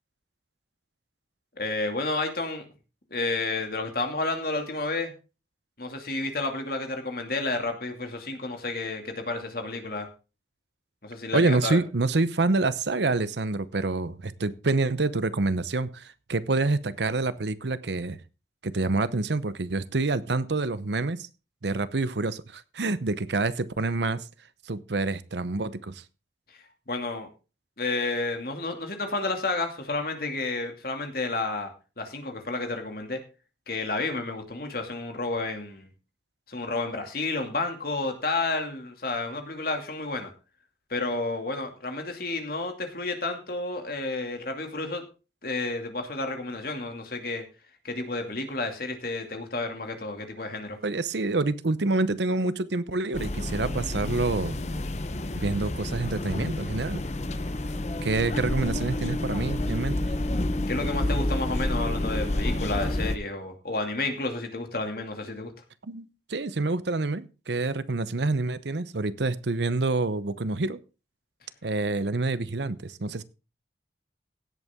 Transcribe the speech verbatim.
Eh, bueno, Aiton, eh, de lo que estábamos hablando la última vez, no sé si viste la película que te recomendé, la de Rápido y Furioso cinco, no sé qué, qué te parece esa película, no sé si la Oye, no llegaste a soy, ver. no soy fan de la saga, Alessandro, pero estoy pendiente de tu recomendación. ¿Qué podrías destacar de la película que, que te llamó la atención? Porque yo estoy al tanto de los memes de Rápido y Furioso, de que cada vez se ponen más súper estrambóticos. Bueno, eh, no, no, no soy tan fan de la saga, so- solamente que solamente la, la cinco que fue la que te recomendé, que la vi, me, me gustó mucho, hacen un robo en, hacen un robo en Brasil, un banco, tal, o sea, una película de acción muy buena. Pero bueno, realmente si no te fluye tanto eh, Rápido y Furioso, eh, te puedo hacer otra recomendación, no, no sé qué, qué tipo de película, de series te, te gusta ver más que todo, qué tipo de género. Oye, sí, ahorita, últimamente tengo mucho tiempo libre y quisiera pasarlo viendo cosas de entretenimiento en general. ¿Qué, qué recomendaciones tienes para mí en mente? ¿Qué es lo que más te gusta más o menos hablando de películas, de series o, o anime incluso si te gusta el anime, no sé si te gusta? Sí, sí me gusta el anime. ¿Qué recomendaciones de anime tienes? Ahorita estoy viendo Boku no Hero, eh, el anime de Vigilantes. No sé.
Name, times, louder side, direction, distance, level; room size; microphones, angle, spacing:
voice 1, 1.6-2.7 3.1-5.1 5.8-10.1 11.0-11.8 26.5-27.3 27.8-33.2 33.7-35.9 36.5-40.3 40.9-45.0 45.4-47.4 47.8-50.8 60.7-65.5, left 2 dB, 55° left, 2.5 m, -31 dB
voice 2, 11.3-18.2 18.6-21.3 21.6-24.2 24.7-26.0 50.8-54.6 55.4-57.0 58.0-60.0 65.9-70.8 71.6-73.2, right 3 dB, 75° right, 0.8 m, -27 dB
sound 1, 53.1-63.2, left 1 dB, 40° left, 0.9 m, -29 dB
16.5 x 8.3 x 3.7 m
head